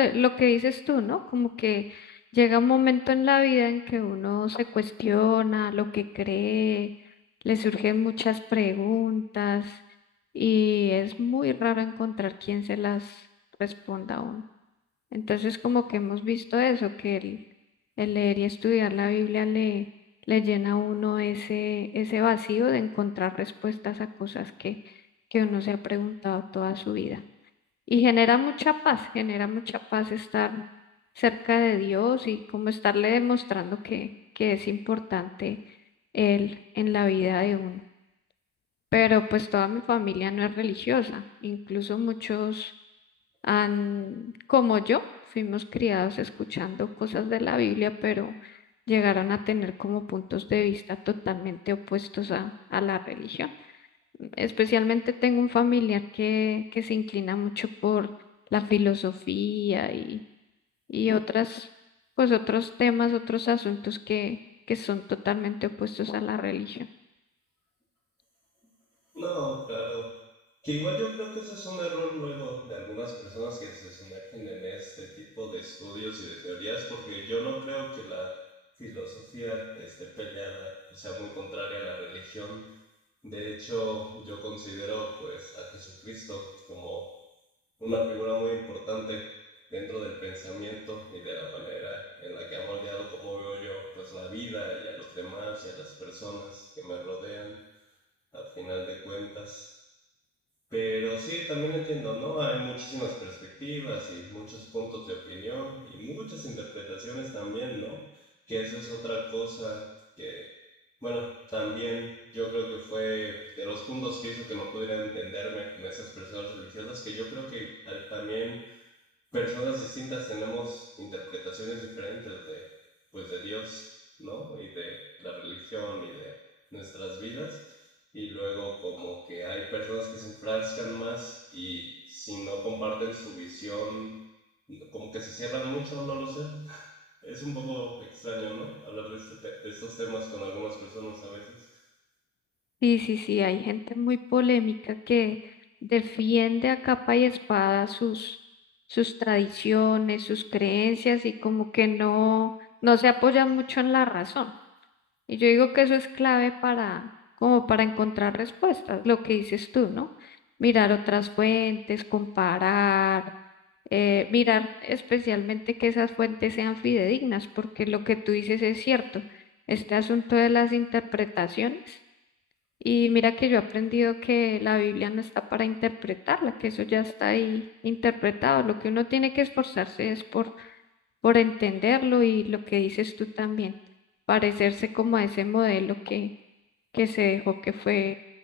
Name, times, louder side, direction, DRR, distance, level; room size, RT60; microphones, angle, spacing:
voice 1, 0.0-6.9 7.4-9.8 10.3-13.2 13.6-14.4 15.1-17.4 18.0-19.9 20.3-24.8 25.3-27.2 27.9-30.6 31.2-34.1 34.4-35.6 36.1-37.8 38.9-42.7 43.5-45.0 45.3-48.3 48.9-53.5 54.2-58.1 58.5-60.2 60.9-61.7 62.2-64.4 64.7-66.9 142.8-145.4 145.9-148.4 148.9-152.5 152.8-154.5 155.3-157.1 157.4-163.2 163.9-169.2 169.7-172.0 172.8-180.7 181.2-183.7 184.3-186.3 186.9-188.1, left 8 dB, 35° left, 14 dB, 0.4 m, -25 dB
voice 2, 69.1-70.1 70.6-78.4 78.8-82.6 83.2-87.1 87.8-89.3 89.7-97.5 98.3-99.7 100.7-108.0 108.5-109.9 110.2-110.5 111.0-118.6 119.3-122.6 123.1-123.8 124.2-126.3 126.7-127.6 128.1-134.1 134.7-136.8 137.2-141.6, right 1 dB, 10° left, -11 dB, 2.6 m, -36 dB
9.3 x 4.1 x 6.1 m, 0.98 s
cardioid pair, 90°, 30 cm